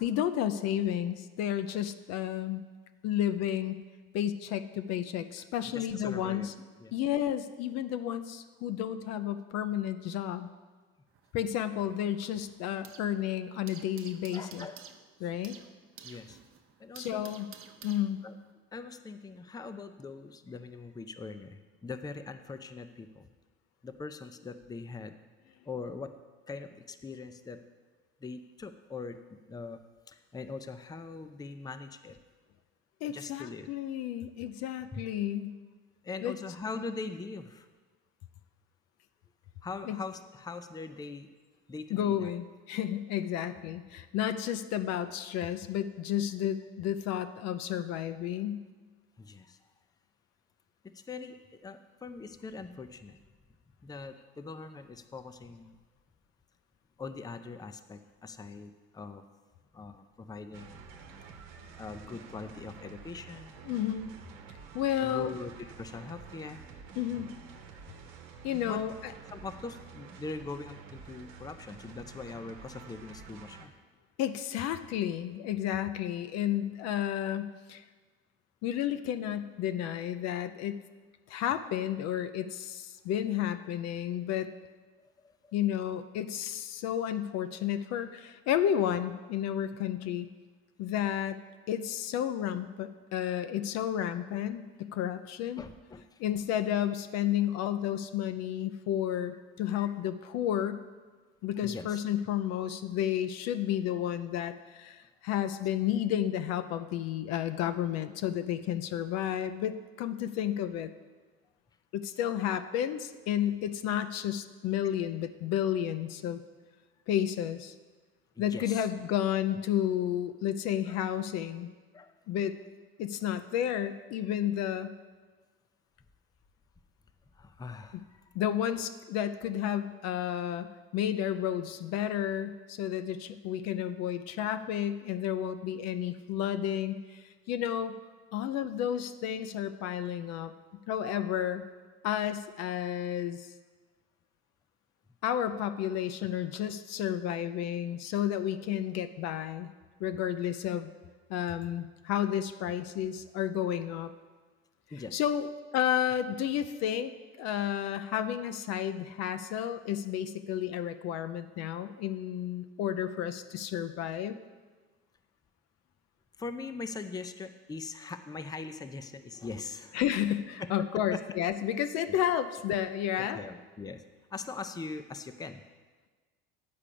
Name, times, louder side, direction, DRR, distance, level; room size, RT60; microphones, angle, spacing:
voice 1, 0.0-2.6 3.0-3.8 4.1-6.5 6.9-10.5 11.3-14.7 15.2-15.6 17.0-17.5 17.8-18.2 33.0-35.6 36.2-36.4 39.9-40.0 41.9-48.7 63.6-64.1 64.7-65.4 67.0-67.3 68.4-69.1 74.2-77.8 78.6-80.8 81.3-84.5 85.5-90.3 90.8-91.4 91.7-95.6 96.2-100.8 101.4-110.9 111.9-116.4 117.1-117.7 118.4-121.7 122.3-122.6 123.0-124.9 127.9-128.0 128.3-138.0 138.3-140.5 140.9-141.6 142.0-143.5 145.2-149.7 150.0-150.9 151.3-154.1 155.1-155.5 155.7-157.1 157.4-164.4 169.9-173.4, left 10 dB, 60° left, 10 dB, 0.6 m, -31 dB
voice 2, 5.4-6.5 6.8-6.9 14.3-14.8 16.0-16.4 16.8-17.2 18.2-18.4 18.7-23.3 23.8-25.1 25.6-26.1 26.5-27.6 28.2-29.8 30.1-32.2 33.1-33.7 34.9-35.0 36.0-37.7 39.6-41.3 41.7-42.3 49.2-49.6 50.9-53.2 53.8-55.8 57.0-59.2 59.7-60.8 61.8-63.6 65.0-65.5 65.8-66.6 68.5-68.8 69.3-73.7 85.2-85.5 95.6-96.2 99.7-99.9 101.6-102.0 118.4-118.9 120.9-121.0 121.9-122.1 127.4-128.0 154.9-155.2 166.4-170.0 170.6-170.7 170.9-171.2 172.1-172.2 173.2-174.0 174.3-175.6, left 4 dB, 15° left, 9 dB, 0.5 m, -42 dB
sound 1, 11.1-13.2 13.4-18.5, right 7 dB, 45° right, 0.9 m, -52 dB
sound 2, 60.5-73.7, right 6 dB, 75° right, 1.1 m, -49 dB
8.6 x 4.8 x 6.8 m, 1.4 s
hypercardioid pair, 70°, 30 cm